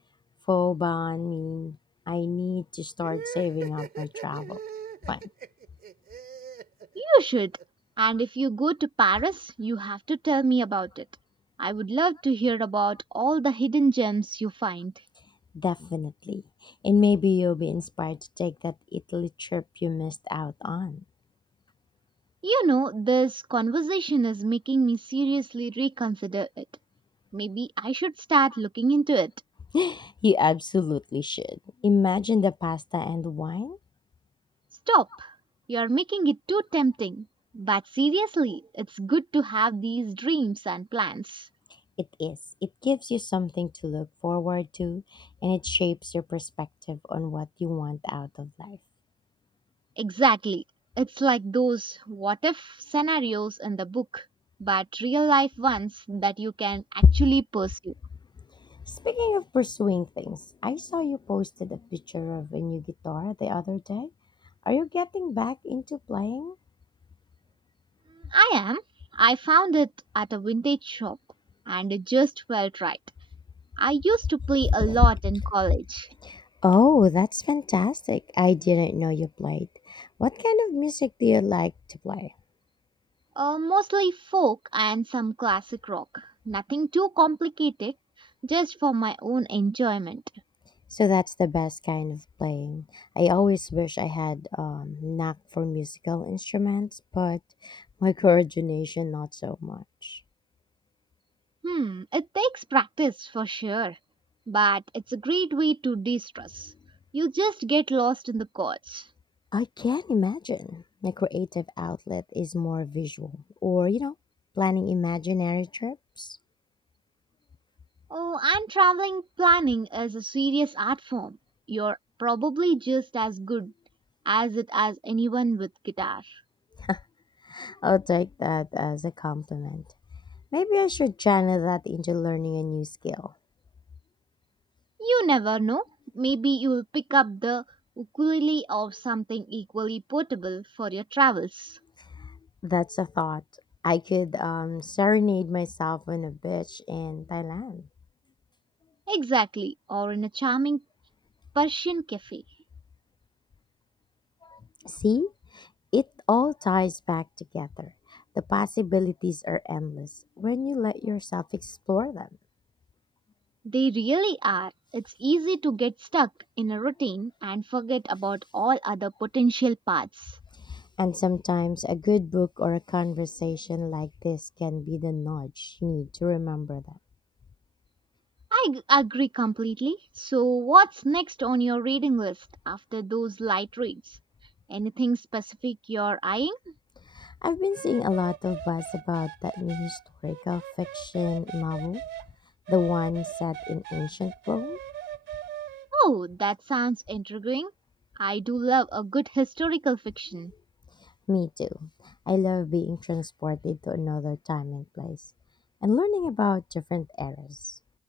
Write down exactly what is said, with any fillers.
Pho ban mean I need to start saving up my travel. Fine. You should. And if you go to Paris, you have to tell me about it. I would love to hear about all the hidden gems you find. Definitely. And maybe you'll be inspired to take that Italy trip you missed out on. You know, this conversation is making me seriously reconsider it. Maybe I should start looking into it. You absolutely should. Imagine the pasta and the wine. Stop! You're making it too tempting. But seriously, it's good to have these dreams and plans. It is. It gives you something to look forward to and it shapes your perspective on what you want out of life. Exactly. It's like those what if scenarios in the book, but real life ones that you can actually pursue. Speaking of pursuing things, I saw you posted a picture of a new guitar the other day. Are you getting back into playing? I am. I found it at a vintage shop and it just felt right. I used to play a lot in college. Oh, that's fantastic. I didn't know you played. What kind of music do you like to play? Uh, mostly folk and some classic rock. Nothing too complicated, just for my own enjoyment. So that's the best kind of playing. I always wish I had um knack for musical instruments, but my coordination not so much. Hmm, it takes practice for sure, but it's a great way to de stress. You just get lost in the chords. I can imagine. My creative outlet is more visual or, you know, planning imaginary trips. Oh, and traveling planning is a serious art form. You're probably just as good as it as anyone with guitar. I'll take that as a compliment. Maybe I should channel that into learning a new skill. You never know. Maybe you'll pick up the ukulele or something equally portable for your travels. That's a thought. I could um, serenade myself on a beach in Thailand. Exactly, or in a charming Persian cafe. See, it all ties back together. The possibilities are endless when you let yourself explore them. They really are. It's easy to get stuck in a routine and forget about all other potential paths. And sometimes a good book or a conversation like this can be the nudge you need to remember them. I g- agree completely. So, what's next on your reading list after those light reads? Anything specific you're eyeing? I've been seeing a lot of buzz about that new historical fiction novel, the one set in ancient Rome. Oh, that sounds intriguing. I do love a good historical fiction. Me too. I love being transported to another time and place and learning about different eras.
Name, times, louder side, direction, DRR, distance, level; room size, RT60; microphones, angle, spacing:
voice 1, 0.5-1.8 2.1-4.6 5.1-5.2 15.5-21.0 29.7-33.8 41.7-48.8 57.0-57.1 58.9-64.1 64.7-66.6 74.8-75.0 76.2-82.3 90.9-100.2 109.5-114.1 114.6-116.4 126.8-127.0 127.4-129.8 130.5-133.3 142.0-142.4 142.6-143.4 143.8-147.8 154.4-154.6 154.8-162.3 170.5-177.0 187.1-192.0 192.7-194.8 201.0-205.2 205.8-207.8, left 5 dB, 25° left, 0.4 m, -27 dB
sound 1, 3.0-7.6, right 8 dB, 50° right, 2.8 m, -39 dB
voice 2, 6.9-7.5 8.0-11.0 11.6-14.9 22.4-26.6 27.3-29.3 34.9-35.3 35.7-37.2 37.5-41.5 50.0-50.6 51.0-54.2 54.6-57.9 68.3-68.8 69.1-69.9 70.1-71.2 71.7-73.0 73.8-76.1 83.4-87.9 88.5-90.2 101.6-104.0 104.5-106.7 107.1-109.0 118.1-121.4 121.7-123.7 124.2-126.4 135.0-135.8 136.1-137.6 138.0-141.8 149.1-150.8 151.5-152.4 163.6-166.3 166.6-170.3 178.5-182.4 182.7-184.2 184.7-186.6 195.9-197.7 198.2-200.5, right 4 dB, 25° right, 1.4 m, -25 dB
sound 2, 187.7-192.3 192.7-195.9, right 13 dB, 65° right, 3.4 m, -38 dB
open air
hypercardioid pair, 50°, 20 cm